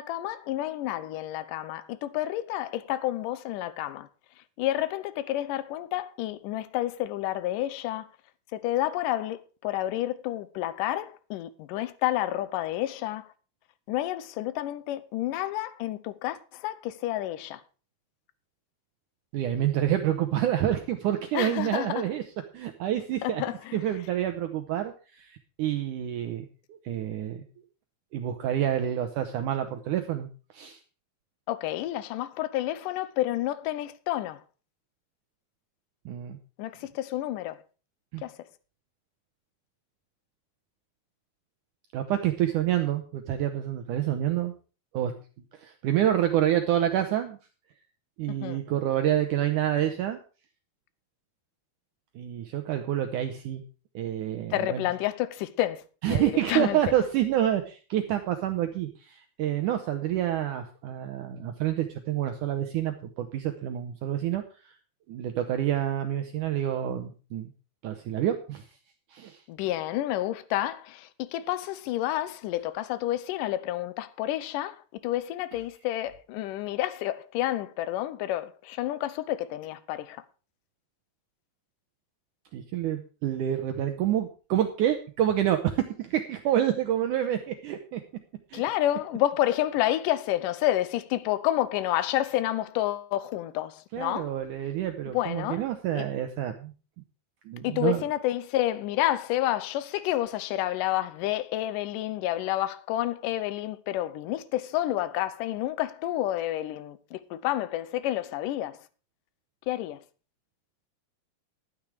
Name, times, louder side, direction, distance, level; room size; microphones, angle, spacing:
voice 1, 0.0-4.1 4.6-8.1 8.5-13.3 13.9-17.6 21.3-22.1 23.2-23.8 31.5-34.4 36.6-37.6 38.2-38.4 48.3-48.6 54.5-55.8 56.1-56.8 69.5-80.2 88.5-94.3 95.1-95.6 96.0-96.1 97.6-108.8 109.7-110.0, left 14 dB, 75° left, 2.1 m, -29 dB
voice 2, 19.3-22.2 22.5-27.4 28.1-30.3 30.5-30.8 36.1-36.4 38.1-38.2 41.9-44.5 44.9-45.1 45.5-47.4 48.2-50.2 52.2-53.6 53.9-54.8 56.0-64.7 65.1-67.5 67.8-68.7 69.1-69.4 82.5-88.0 88.5-88.6 93.9-96.7 97.5-98.0, right 11 dB, 70° right, 2.0 m, -28 dB
12.0 x 9.5 x 4.9 m
omnidirectional pair, 4.4 m